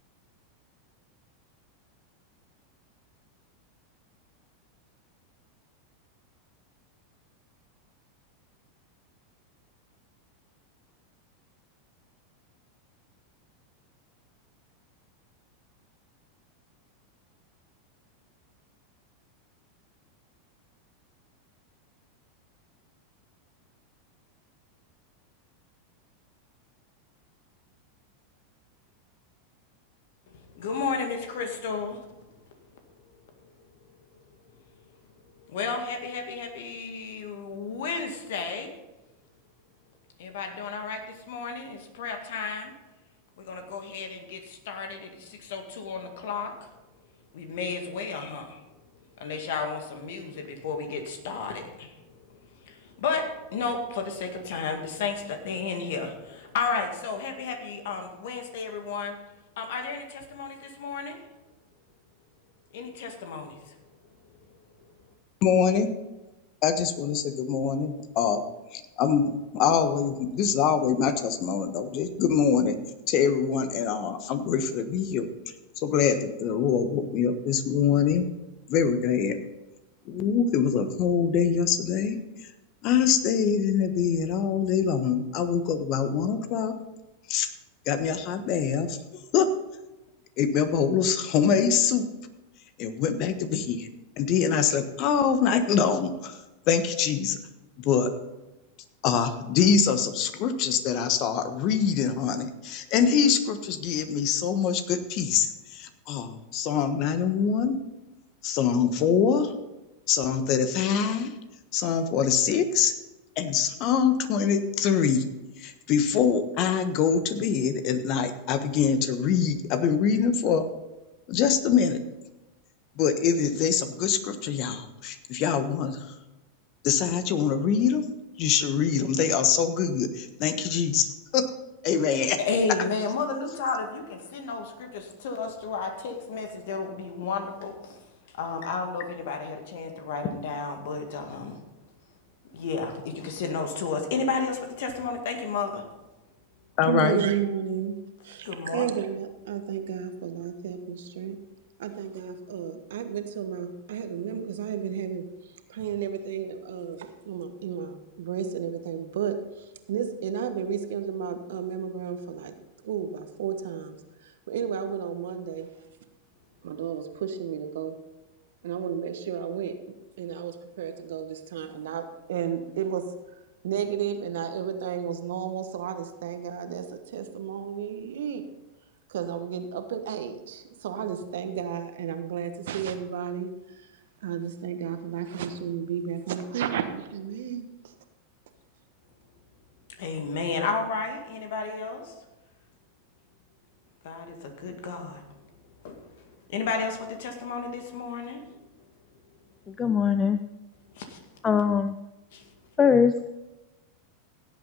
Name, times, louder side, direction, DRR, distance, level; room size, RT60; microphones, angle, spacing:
voice 1, 30.5-32.1 35.5-38.8 40.2-42.8 43.4-46.7 47.3-48.6 49.2-59.2 59.6-61.2 62.7-63.8 132.4-138.0 138.3-141.6 142.5-145.9 148.4-149.0 190.0-192.1 194.0-195.2 195.8-198.5 200.9-201.3 202.3-202.5, left 5 dB, 65° left, 6 dB, 2.0 m, -32 dB
voice 2, 65.4-65.9 66.6-68.4 68.7-72.7 73.1-75.3 75.8-78.3 78.7-79.4 80.0-82.2 82.8-86.7 87.3-87.5 87.9-89.0 89.3-89.5 90.4-92.1 92.8-93.9 94.2-96.4 96.7-97.4 97.8-98.1 99.0-105.5 105.7-107.8 108.4-109.5 110.1-111.3 111.7-112.9 113.4-115.2 115.6-120.6 121.3-122.0 123.0-126.0 126.8-128.0 128.4-131.1 131.3-131.5 131.8-132.4 146.8-147.2, left 7 dB, 45° left, 10 dB, 1.3 m, -24 dB
voice 3, 146.9-148.0 148.2-151.4 151.8-162.6 162.8-164.0 164.2-165.7 166.6-167.9 168.6-169.7 170.2-173.1 173.6-178.4 179.1-187.9, right 8 dB, 70° right, 8 dB, 1.3 m, -32 dB
voice 4, 199.8-200.4 201.4-201.9 202.8-203.1, left 7 dB, 25° left, 10 dB, 0.6 m, -21 dB
16.5 x 8.4 x 4.1 m, 1.0 s
hypercardioid pair, 90°, 0 cm